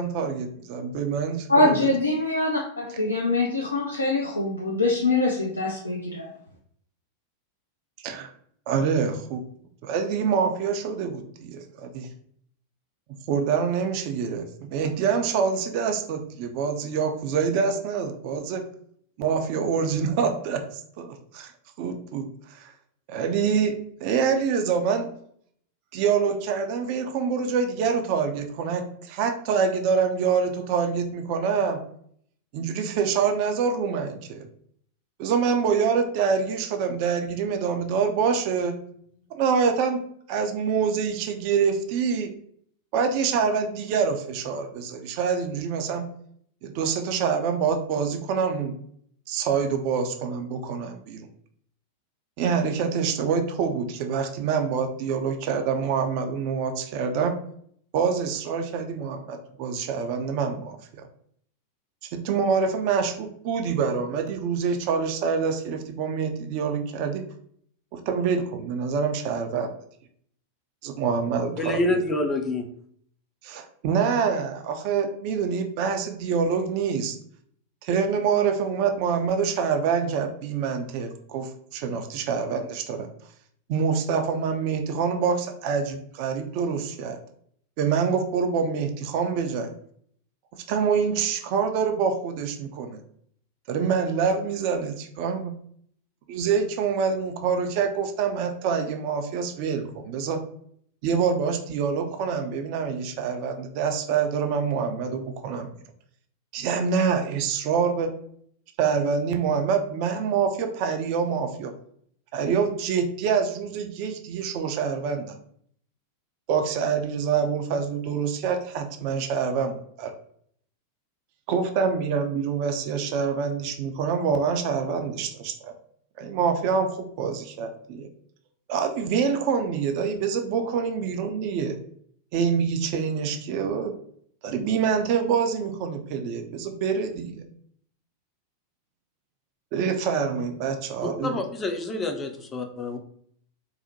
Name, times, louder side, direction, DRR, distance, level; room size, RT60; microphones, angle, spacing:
voice 1, 0.0-1.9 8.0-8.3 8.7-9.4 9.8-12.1 13.3-18.7 19.2-21.5 21.8-22.7 23.1-23.8 24.0-25.1 25.9-31.8 32.5-34.5 35.2-38.8 39.3-40.0 40.3-42.3 42.9-46.1 46.6-48.7 49.3-51.3 52.4-57.4 57.9-61.1 62.1-67.2 67.9-69.7 70.8-72.0 73.4-77.2 77.8-83.1 83.7-87.2 87.8-89.7 90.7-93.0 93.7-95.6 96.3-100.4 101.0-105.7 106.5-108.1 108.8-111.7 112.3-115.3 116.5-120.1 121.5-125.7 126.2-128.1 128.7-131.8 132.3-133.9 134.4-137.4 139.7-141.4, right 6 dB, 45° right, 5 dB, 0.3 m, -26 dB
voice 2, 1.5-6.3, left 2 dB, 80° left, -2 dB, 0.4 m, -23 dB
voice 3, 71.6-72.7 141.2-143.0, left 2 dB, 20° left, 5 dB, 0.4 m, -27 dB
2.7 x 2.0 x 2.7 m, 0.63 s
figure-of-eight pair, 90°, 0 cm